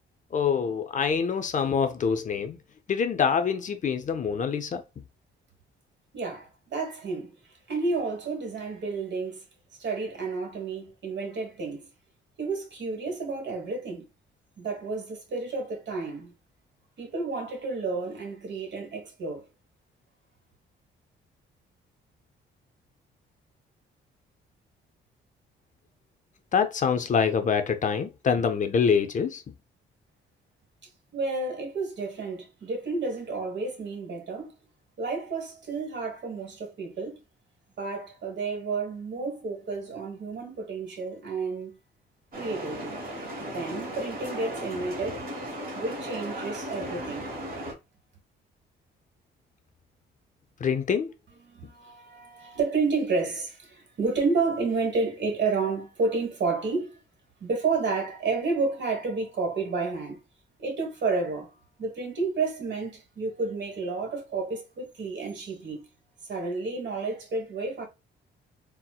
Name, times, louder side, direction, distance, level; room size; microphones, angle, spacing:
voice 1, 0.3-2.6 2.9-4.8 26.5-29.4 50.6-51.1, left 6 dB, 40° left, 0.5 m, -25 dB
voice 2, 6.1-7.3 7.7-9.4 9.8-11.9 12.4-14.1 14.6-16.3 17.0-19.4 31.1-34.5 35.0-37.2 37.8-41.8 42.4-42.9 43.4-45.2 45.7-47.3 51.5-57.0 57.4-60.2 60.6-61.5 61.8-65.8 66.3-67.8, right 4 dB, 65° right, 1.3 m, -31 dB
Ambiente - nocturno tranquilo, 42.3-47.7, equal, 45° right, 1.2 m, -36 dB
4.1 x 2.1 x 2.3 m
cardioid pair, 90°, 20 cm